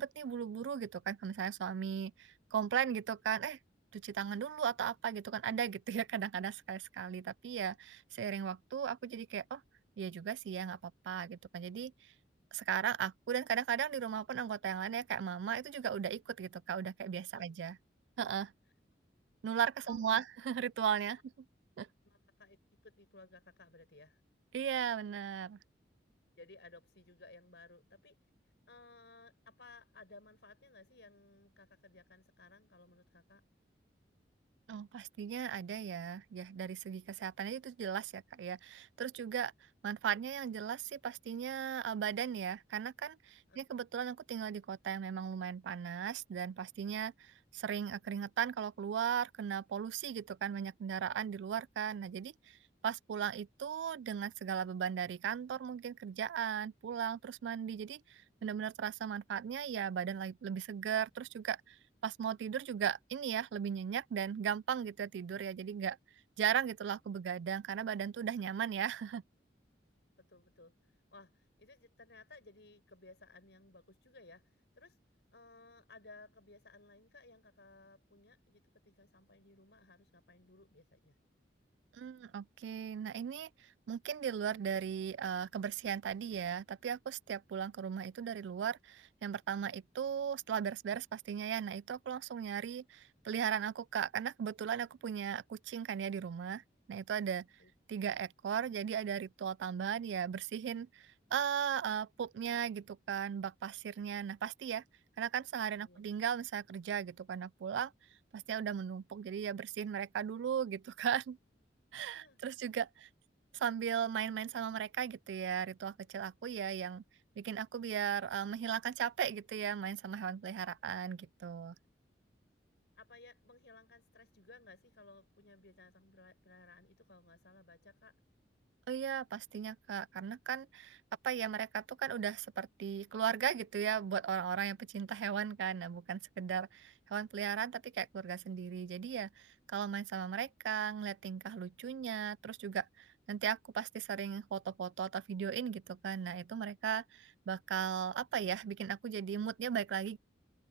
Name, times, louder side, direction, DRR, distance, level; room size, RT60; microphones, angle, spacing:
voice 1, 0.0-3.6 3.9-9.6 10.0-11.9 12.5-17.8 18.2-18.5 19.4-21.2 21.8-21.9 24.5-25.6 34.7-39.5 39.8-52.6 52.8-61.8 62.0-66.0 66.4-69.2 81.9-83.5 83.9-96.6 96.9-97.5 97.9-104.8 105.2-107.9 108.3-111.4 111.9-113.1 113.5-117.0 117.4-121.7 128.9-131.0 131.2-139.3 139.7-150.2, right 8 dB, 75° right, 0.3 m, -37 dB
voice 2, 19.8-20.2 22.0-22.6 22.8-24.2 26.4-28.2 28.7-33.4 43.5-43.6 70.2-75.0 75.3-81.2 97.6-97.7 105.8-106.0 112.1-112.6 122.9-128.2, left 3 dB, 70° left, 7.4 m, -58 dB
open air
head